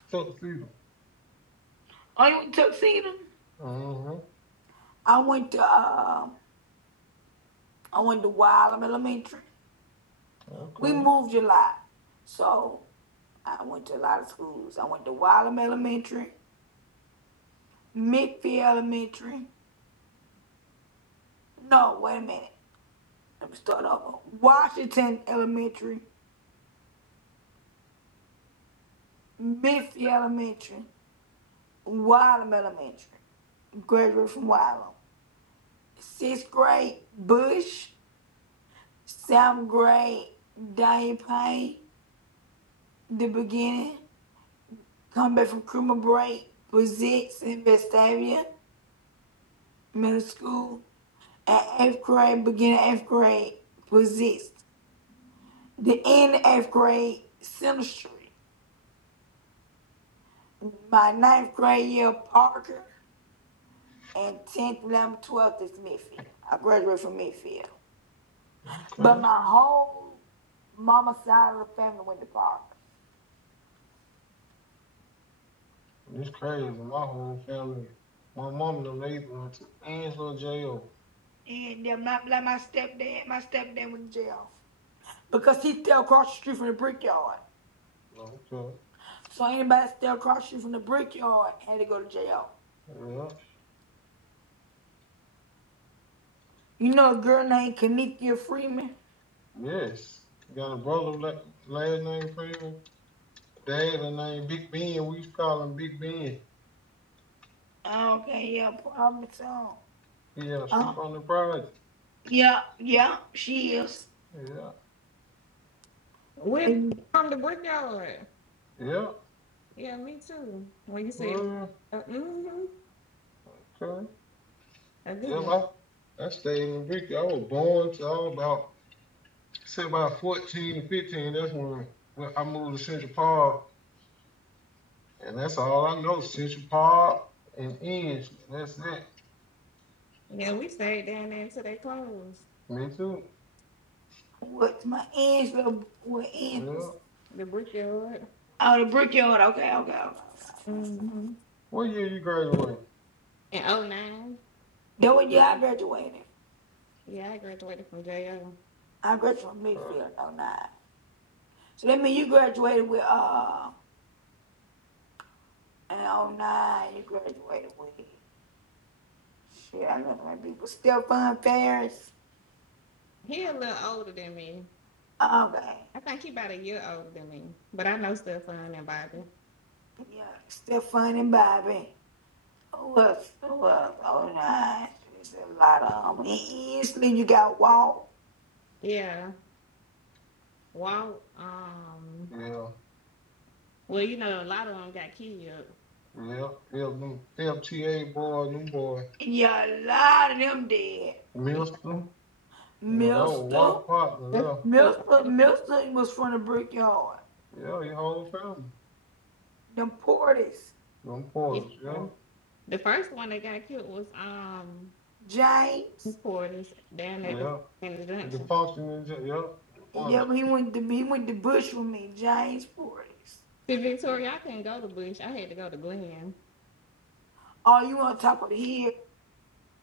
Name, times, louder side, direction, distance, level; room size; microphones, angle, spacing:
voice 1, 0.1-0.7 3.6-4.2 10.5-11.1 55.2-55.3 55.6-55.7 64.0-64.1 68.6-69.2 76.1-77.9 78.4-79.5 79.8-80.8 88.1-88.8 92.9-93.3 99.5-100.2 100.5-102.7 103.7-106.4 110.4-111.6 114.3-114.7 118.8-119.1 121.2-121.7 123.8-124.1 125.2-125.6 126.2-128.6 129.6-131.9 132.2-133.6 135.2-137.2 137.6-139.0 142.7-143.2 144.1-144.2 146.5-146.9 151.7-152.7 155.3-155.4 159.8-160.0 192.3-192.7 196.1-199.0 201.3-202.0 202.9-204.6 207.5-208.7 211.0-212.1 217.2-217.6 218.2-219.5 219.8-220.2, left 2 dB, 5° left, 1.8 m, -30 dB
voice 2, 2.2-3.2 5.0-6.3 7.9-9.4 10.8-11.8 12.4-12.8 13.4-16.3 17.9-19.5 21.6-22.5 23.4-26.0 29.4-30.8 31.9-32.9 33.7-34.9 36.2-37.9 39.3-40.3 40.6-41.8 43.1-44.0 45.1-46.4 46.7-48.4 49.9-50.8 51.5-53.5 53.9-54.4 55.8-57.2 57.6-58.2 60.6-62.8 64.1-66.0 66.4-67.7 68.7-70.1 70.8-72.6 81.5-84.5 85.3-87.4 89.0-92.5 96.8-98.9 107.8-109.7 110.7-110.9 112.2-114.0 116.6-116.9 144.4-146.8 148.6-150.2 150.7-150.8 155.0-156.2 159.0-160.7 161.8-163.7 165.9-167.9 169.7-171.9 175.2-175.8 180.1-180.4 180.7-181.9 182.7-188.0 199.2-201.1 202.8-203.8 204.6-207.2 209.8-210.5 215.3-215.9 219.9-223.1 227.6-228.9, right 3 dB, 80° right, 1.0 m, -23 dB
voice 3, 116.4-116.7 117.1-118.3 119.8-121.4 121.9-122.7 125.1-125.5 140.3-142.4 147.3-148.3 150.7-151.4 152.5-152.7 153.5-154.4 157.1-158.6 173.2-174.7 175.9-179.3 188.8-189.4 190.7-192.3 193.9-195.7 201.5-201.6 201.9-202.1 204.3-204.4 204.8-205.3 211.5-212.1 212.7-214.9 216.0-217.5 217.8-218.5 220.0-220.2 223.7-226.3, left 3 dB, 30° left, 0.9 m, -33 dB
14.0 x 12.5 x 2.9 m
head